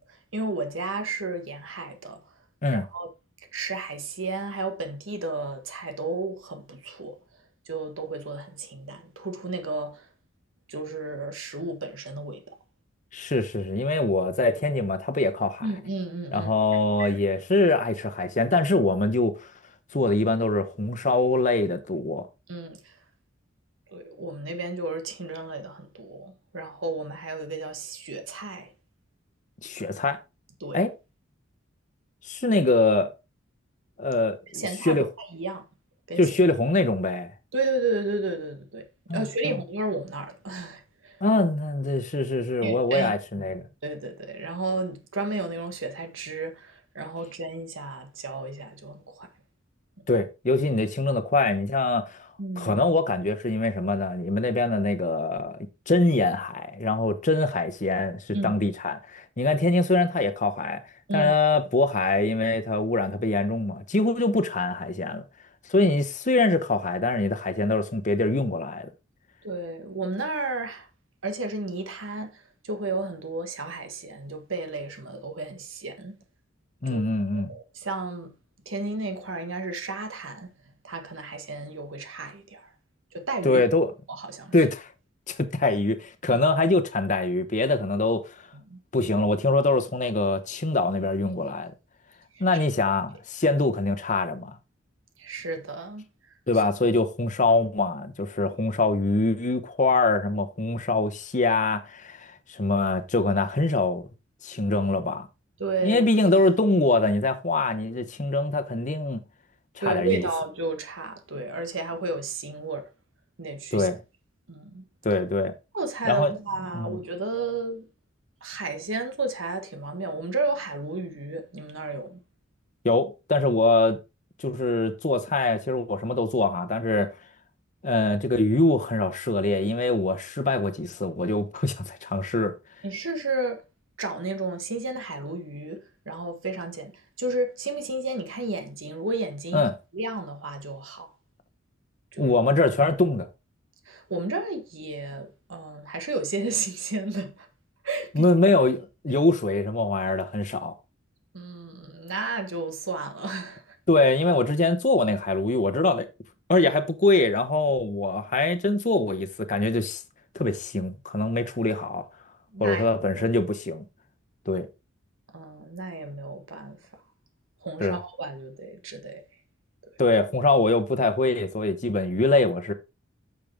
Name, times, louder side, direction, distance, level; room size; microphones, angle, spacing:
voice 1, 0.3-2.2 2.7-3.1 3.5-7.2 7.6-10.1 10.7-12.6 15.6-16.5 17.0-17.1 22.5-23.0 23.9-28.7 30.6-30.8 34.5-35.6 36.1-36.2 37.5-38.9 39.1-41.2 42.6-43.4 43.8-49.3 52.4-52.7 58.3-58.6 61.1-61.3 69.4-70.9 71.2-76.1 76.9-77.0 77.3-78.3 78.6-80.5 80.8-82.7 83.1-83.6 84.1-84.6 88.5-88.8 92.3-92.6 95.2-96.1 105.6-106.1 109.8-112.9 113.4-113.9 114.5-114.8 115.7-117.9 118.4-122.2 132.8-133.6 134.0-139.7 139.9-141.1 142.1-142.3 143.9-147.5 147.8-148.3 150.0-150.2 151.3-153.8 156.5-156.7 162.5-162.8 163.1-163.2 165.3-166.8 167.6-169.2, right 3 dB, 80° right, 1.5 m, -32 dB
voice 2, 13.1-15.7 16.3-19.5 19.9-22.3 29.6-30.2 30.7-30.9 32.3-33.1 34.0-35.1 36.2-37.3 39.1-39.3 41.2-43.7 50.1-52.3 52.6-55.6 55.9-60.8 61.1-65.2 65.7-68.9 76.8-77.6 83.4-83.9 84.5-84.9 85.3-88.3 88.9-91.7 92.4-94.6 96.5-104.0 104.4-105.3 105.8-109.2 109.8-110.3 113.7-114.0 115.0-115.5 116.1-116.3 116.7-117.0 122.8-124.0 124.4-127.1 127.8-132.5 139.5-139.7 142.2-143.3 148.1-150.7 153.9-156.1 156.5-160.0 160.3-162.0 162.6-163.8 164.5-164.7 167.8-168.0 170.0-172.7, left 2 dB, 40° left, 0.9 m, -23 dB
8.6 x 6.7 x 3.5 m
head